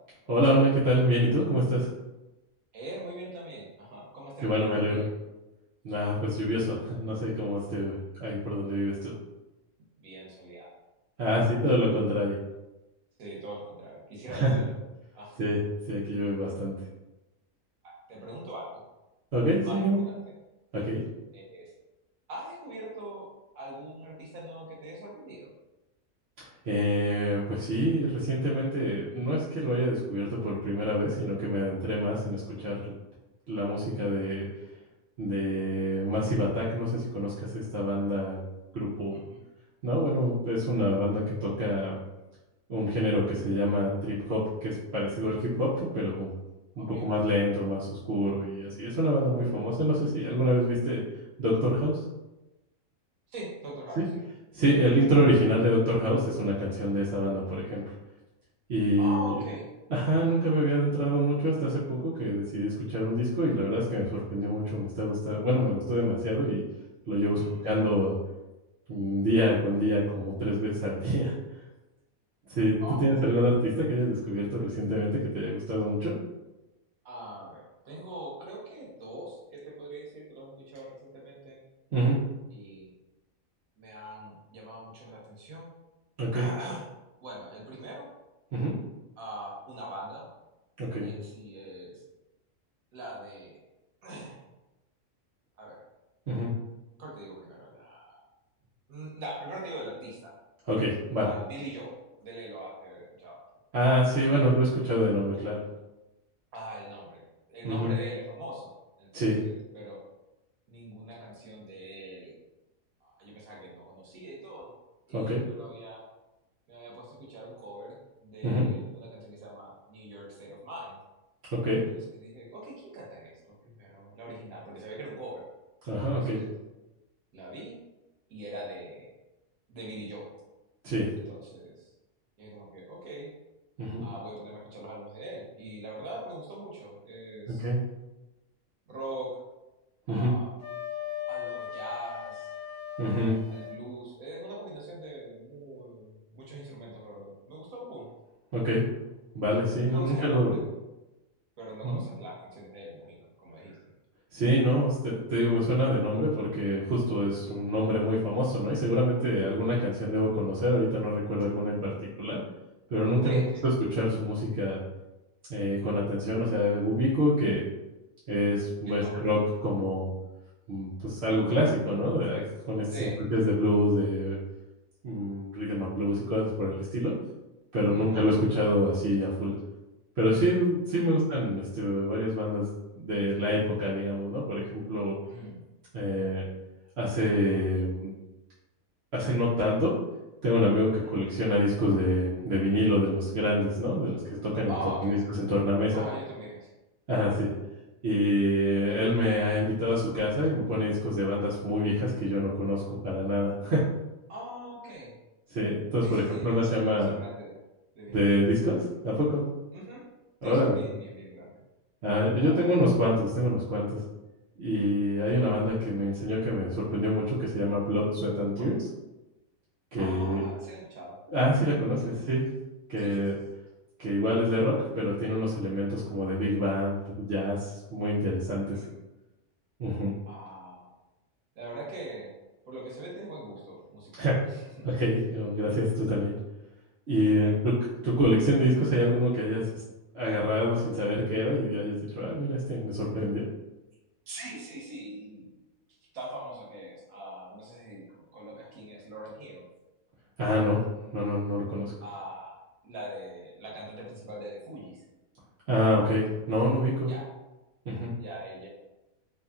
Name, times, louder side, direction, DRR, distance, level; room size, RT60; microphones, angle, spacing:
voice 1, 0.3-1.9 4.4-5.0 5.8-9.1 11.2-12.4 14.3-14.5 15.4-15.6 15.9-16.7 19.3-20.0 20.7-21.0 26.6-32.9 33.5-34.5 35.2-38.4 38.7-39.1 39.8-42.0 42.7-46.3 46.8-51.0 51.4-52.0 54.0-54.1 54.5-57.8 58.7-59.4 59.9-66.6 67.1-68.2 68.9-71.3 72.5-72.7 73.0-76.1 81.9-82.2 86.2-86.5 88.5-88.7 90.8-91.1 96.3-96.5 100.7-101.3 103.7-105.6 107.6-107.9 109.1-109.4 115.1-115.4 118.4-118.7 121.5-121.8 125.9-126.4 130.8-131.1 133.8-134.0 137.5-137.8 140.1-140.3 143.0-143.4 148.5-148.8 149.3-150.6 151.8-152.0 154.3-162.4 162.9-163.4 163.9-164.8 165.5-167.6 168.3-170.1 170.7-172.4 172.7-174.4 175.0-177.1 177.7-179.5 180.2-182.7 183.0-185.1 185.9-186.5 187.0-188.1 189.1-189.9 190.4-194.7 195.0-195.9 197.1-197.5 198.0-203.8 205.5-207.2 208.1-209.4 210.4-210.8 212.0-214.0 214.6-218.7 219.9-220.4 221.3-222.5 222.9-223.4 224.0-228.8 229.8-230.1 234.2-234.3 234.8-236.4 237.1-237.7 238.0-239.8 240.1-243.4 250.4-250.8 251.1-251.9 255.7-257.1 257.9-258.1, equal, 60° right, -9 dB, 0.8 m, -26 dB
voice 2, 2.7-5.1 10.0-10.7 11.3-11.7 13.2-15.4 17.8-18.8 19.6-20.3 21.3-21.7 22.3-23.3 23.5-25.5 29.1-29.3 31.5-31.7 33.8-34.0 39.1-39.4 46.8-47.1 53.3-54.2 54.7-55.4 59.0-59.7 67.3-67.7 72.8-73.3 77.0-81.6 82.5-82.9 83.8-85.7 86.3-86.9 87.2-88.1 89.2-90.3 91.0-92.0 92.9-93.6 94.0-94.4 95.6-95.8 97.0-98.2 98.9-100.3 101.2-101.9 102.2-103.4 104.3-104.5 106.5-107.2 107.5-108.7 109.0-110.0 110.7-112.3 113.0-114.7 115.1-116.1 116.7-121.0 121.9-123.3 123.6-125.4 126.1-126.5 127.3-127.8 128.3-129.1 129.7-130.3 131.3-131.9 132.4-133.3 134.0-137.7 138.9-139.4 140.1-140.5 141.3-142.5 143.5-148.1 149.9-150.6 151.6-153.8 157.4-157.7 163.2-163.6 168.9-169.3 172.9-173.5 177.9-178.2 180.9-181.2 185.3-185.6 191.0-191.1 194.7-195.2 195.9-196.7 204.3-205.1 206.0-207.6 207.9-208.4 209.7-210.1 210.4-211.6 212.4-212.7 218.6-218.7 220.0-221.2 222.0-222.3 223.0-223.4 228.7-229.0 230.3-230.9 231.6-232.3 232.6-234.9 237.2-237.5 244.3-245.5 246.1-249.6 252.0-252.6 252.8-255.0 257.1-257.3 258.2-258.7, right 1 dB, 85° right, -2 dB, 1.2 m, -42 dB
Wind instrument woodwind instrument, 140.6-143.8, left 10 dB, 70° left, 0.9 m, -38 dB
2.7 x 2.7 x 2.3 m, 1.0 s
omnidirectional pair, 1.4 m